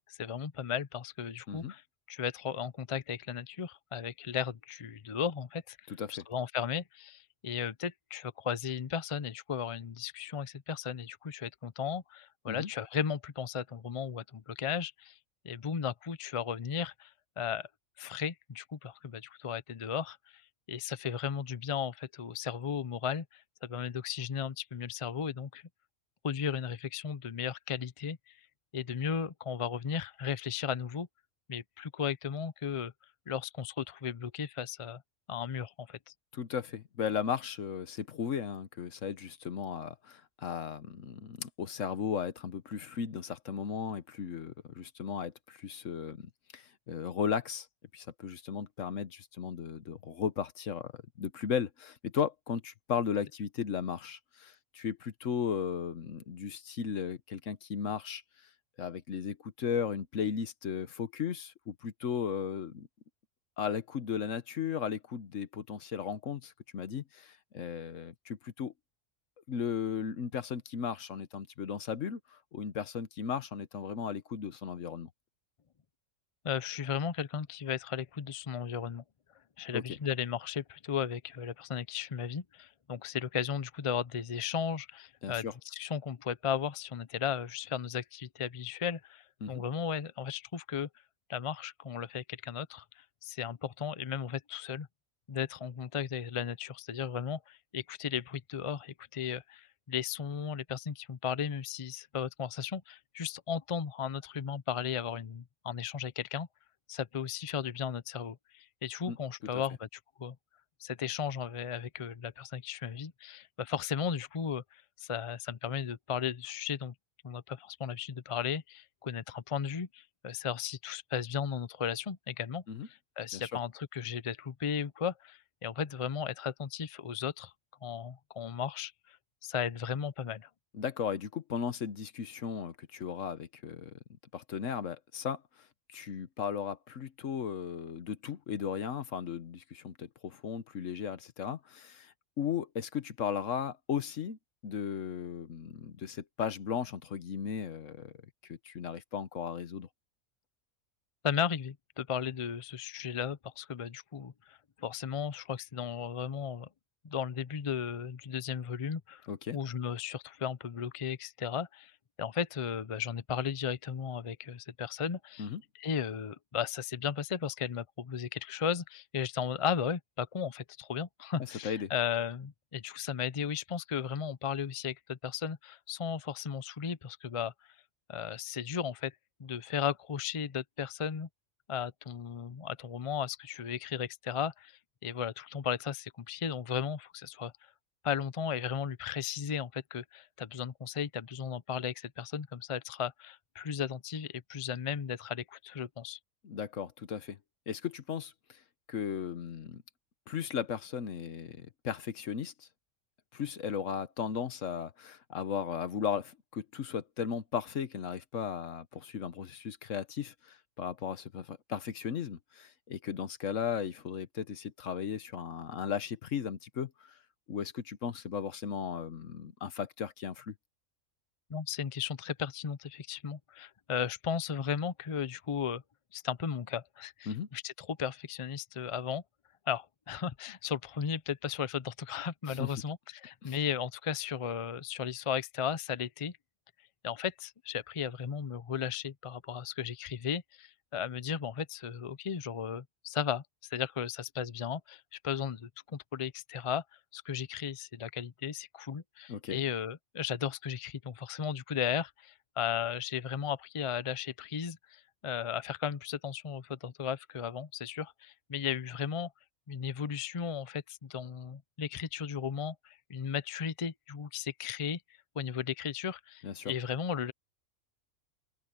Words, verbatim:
C'est vraiment pas mal parce que du Mmh coup, mh. tu vas être en en contact avec la nature, avec l'air du dehors en fait, Tout à tu fait. seras pas enfermé et heu, peut-être tu vas croiser une personne et du coup avoir une discussion avec cette personne et du coup tu vas être content. Mmh Voilà, mh. tu vas vraiment plus penser à ton roman ou à ton blocage et boum, d'un coup tu vas revenir, heu, frais du coup parce que, bah, du coup tu auras été dehors et ça fait vraiment du bien en fait au cerveau, au moral. Ça permet d'oxygéner un petit peu mieux le cerveau et donc produire une réflexion de meilleure qualité et de mieux, quand on va revenir, réfléchir à nouveau, mais plus correctement que, heu, lorsqu'on se retrouvait bloqué face à à un mur, en fait. Tout à fait. Bah, la marche, heu, c'est prouvé, hein, que ça aide justement à à, mmh, au cerveau à être un peu plus fluide dans certains moments et plus, heu, justement à être plus, hem, heu, relax et puis ça peut justement te permettre justement de de repartir, heu, de plus belle. Mais toi, quand tu parles de l'activité de la marche, tu es plutôt, hem, du style, heu, quelqu'un qui marche avec les écouteurs, une playlist, heu, focus ou plutôt, heu, à l'écoute de la nature, à l'écoute des potentielles rencontres, ce que tu m'as dit? Heu, tu es plutôt le une personne qui marche en étant un petit peu dans sa bulle ou une personne qui marche en étant vraiment à l'écoute de son environnement? Heu, je suis vraiment quelqu'un qui va être à l'écoute de son environnement. J'ai OK. l'habitude d'aller marcher plutôt avec, heu, la personne avec qui je fais ma vie, donc c'est l'occasion du coup d'avoir des échanges, Bien heu, des sûr. discussions qu'on ne pourrait pas avoir si on était là, heu, juste faire nos activités habituelles. Mmh Donc mh. vraiment ouais, en fait je trouve que la marche quand on la fait avec quelqu'un d'autre, c'est important et même en fait tout seul, d'être en contact avec la nature. C'est-à-dire vraiment écouter les bruits de dehors, écouter, heu, les sons, les personnes qui vont parler même si c'est pas votre conversation. Juste entendre un autre humain parler, avoir une un échange avec quelqu'un, ça peut aussi faire du bien à notre cerveau et du coup, Mmh, quand je peux tout à avoir, fait. bah, du coup, heu, cet échange ave avec, heu, la personne avec qui je fais ma vie, bah, forcément du coup, heu, ça ça me permet de parler de sujets dont on n'a pas forcément l'habitude de parler, connaître un point de vue, heu, savoir si tout se passe bien dans notre relation également, Mmh mh. heu, Bien s'il y a pas sûr. un truc que j'ai peut-être loupé ou quoi et en fait vraiment être attentif aux autres quand quand on marche, ça aide vraiment pas mal. D'accord et du coup, pendant cette discussion, heu, que tu auras avec, heu, ta partenaire, bah, ça, tu parleras plutôt, heu, de tout et de rien, enfin de discussions peut-être profondes, plus légères et cetera? Ou est-ce que tu parleras aussi de, mmh, de cette «page blanche» entre guillemets, heu, que tu n'arrives pas encore à résoudre? Ça m'est arrivé de parler de ce sujet-là parce que, bah, du coup, forcément, je crois que c'était dans vraiment, heu, dans le début de du deuxième volume OK. où je me suis retrouvé un peu bloqué et cetera et en fait, heu, bah, j'en ai parlé directement avec, heu, cette personne Mmh mh. et heu, bah, ça s'est bien passé parce qu'elle m'a proposé quelque chose et j'étais en mode: «Ah bah, ouais, pas con en fait, trop bien». Ouais, ça t'a aidé. Hem et du coup, ça m'a aidé, oui, je pense que vraiment en parler aussi avec d'autres personnes sans forcément saouler parce que, bah, Heu, c'est dur en fait de faire accrocher d'autres personnes à ton à ton roman, à ce que tu veux écrire et cetera et voilà, tout le temps parler de ça, c'est compliqué donc vraiment, il faut que ça soit pas longtemps et vraiment lui préciser en fait que tu as besoin de conseils, tu as besoin d'en parler avec cette personne comme ça elle sera plus attentive et plus à même d'être à l'écoute, je pense. D'accord, tout à fait. Est-ce que tu penses que, mmh, plus la personne est perfectionniste, plus elle aura tendance à avoir à vouloir f que tout soit tellement parfait qu'elle n'arrive pas à poursuivre un processus créatif par rapport à ce perfe perfectionnisme? Et que dans ce cas-là, il faudrait peut-être essayer de travailler sur un un lâcher prise un petit peu? Ou est-ce que tu penses que c'est pas forcément, hem, un facteur qui influe? Non, c'est une question très pertinente effectivement. Heu, je pense vraiment que du coup, heu, c'était un peu mon cas. Mmh mh. J'étais trop perfectionniste, heu, avant. Alors, sur le premier peut-être pas sur les fautes d'orthographe malheureusement, mais, heu, en tout cas sur, heu, sur l'histoire et cetera, ça l'était et en fait, j'ai appris à vraiment me relâcher par rapport à ce que j'écrivais, à me dire: «Bah, en fait, heu, OK, genre, heu, ça va». C'est-à-dire que ça se passe bien, j'ai pas besoin de tout contrôler et cetera. Ce que j'écris, c'est de la qualité, c'est cool OK. et heu, j'adore ce que j'écris donc forcément du coup derrière, heu, j'ai vraiment appris à lâcher prise, heu, à faire quand même plus attention aux fautes d'orthographe qu'avant, c'est sûr. Mais il y a eu vraiment une évolution en fait dans l'écriture du roman, une maturité du coup qui s'est créée au niveau de l'écriture Bien sûr. et vraiment le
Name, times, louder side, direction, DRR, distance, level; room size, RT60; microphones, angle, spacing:
voice 1, 0.1-1.8 2.1-5.8 6.1-15.2 15.4-17.7 18.0-20.4 20.7-25.6 26.2-28.3 28.7-31.1 31.5-32.9 33.3-35.0 35.3-36.0 76.4-79.0 79.6-90.9 91.3-94.9 95.3-106.5 106.9-109.9 110.2-110.4 110.8-116.9 117.2-127.5 127.8-129.2 129.4-130.5 151.2-156.7 157.0-159.2 159.5-161.9 162.2-165.5 165.8-177.5 178.1-179.1 179.4-181.3 181.7-187.5 188.0-196.2 221.5-225.8 226.1-229.2 229.7-236.3 237.0-243.4 243.7-246.8 247.1-259.3 259.7-265.0 265.4-267.3, left 8 dB, 40° left, 0.5 m, -35 dB
voice 2, 36.3-47.7 47.9-50.9 51.2-58.2 58.8-62.9 63.6-68.7 69.5-75.1 79.7-80.0 85.2-85.5 89.4-89.6 109.1-109.2 122.7-122.9 123.3-123.6 130.7-133.9 134.3-135.4 135.9-148.1 148.5-149.9 159.3-159.6 165.4-165.6 171.6-171.9 196.4-197.4 197.7-198.3 198.9-199.8 200.3-202.7 203.3-217.1 217.5-220.5 227.3-227.5 232.5-232.7 233.4-233.6 249.3-249.6 266.4-266.7, left 7 dB, 75° left, 1.3 m, -36 dB
open air
omnidirectional pair, 1.3 m